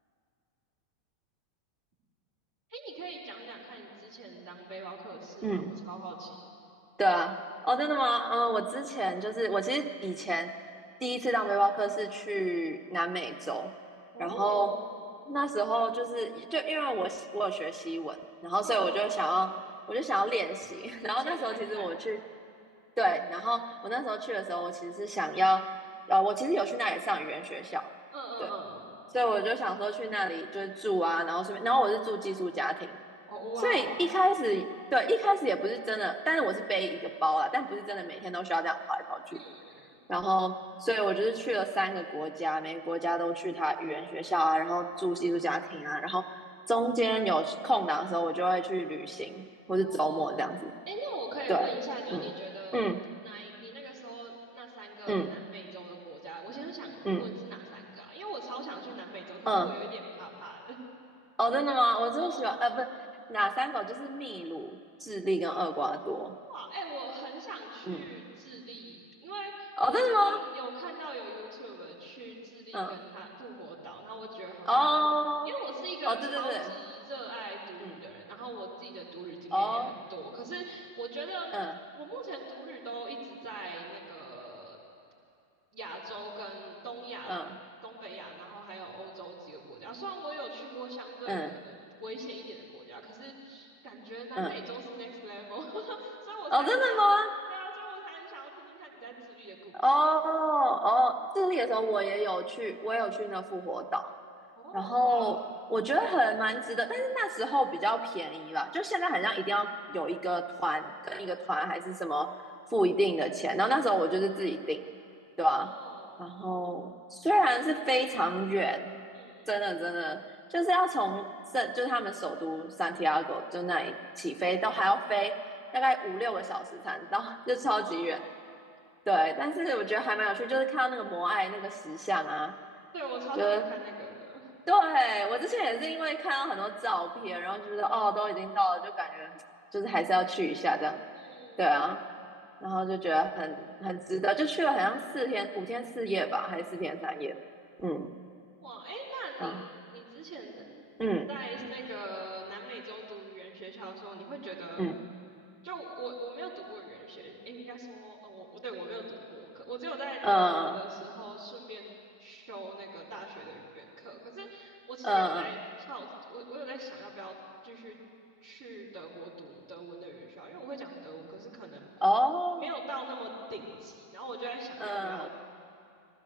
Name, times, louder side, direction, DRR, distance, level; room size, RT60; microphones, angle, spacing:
voice 1, 2.7-6.5 14.1-14.7 18.6-19.2 20.9-21.9 28.1-28.8 33.3-34.0 39.3-39.9 49.8-50.3 50.9-52.8 53.2-60.8 62.2-62.6 66.4-74.9 75.4-81.5 81.9-84.8 85.7-87.4 87.8-97.1 97.5-99.8 104.6-105.3 115.4-116.2 117.2-117.6 117.9-118.3 119.1-119.5 127.8-128.1 132.9-134.5 141.1-141.6 148.6-149.6 149.9-150.8 151.3-154.8 155.6-161.9 162.2-165.6 165.9-167.4 167.6-168.0 168.4-171.9 172.5-175.3, right 2 dB, 55° right, -6 dB, 4.5 m, -42 dB
voice 2, 5.4-5.7 7.0-7.4 7.6-10.5 11.0-13.7 14.2-14.7 15.3-19.5 19.9-22.2 23.0-25.7 26.1-27.9 28.4-28.5 29.1-33.0 33.6-39.4 40.1-46.4 46.7-50.7 51.5-51.7 52.1-52.3 52.7-53.0 55.1-55.3 57.0-57.3 59.5-59.7 61.4-62.9 63.3-66.4 67.9-68.1 69.8-70.4 72.7-73.0 74.7-75.5 76.1-76.7 77.8-77.9 79.5-79.9 81.5-81.7 87.3-87.5 91.3-91.5 94.4-94.5 96.5-97.3 99.8-104.1 104.7-105.4 105.7-112.3 112.7-114.8 115.4-115.7 116.2-118.9 119.5-120.2 120.5-121.3 121.5-125.3 125.7-128.2 129.1-132.5 133.4-133.6 134.7-139.4 139.7-141.0 141.6-142.0 142.6-147.4 147.8-148.1 149.4-149.6 151.0-151.3 154.8-155.0 160.2-160.8 165.0-165.5 172.0-172.7 174.8-175.3, right 1 dB, 10° right, 6 dB, 1.2 m, -29 dB
23.0 x 18.0 x 8.0 m, 2.5 s
figure-of-eight pair, 90°, 0 cm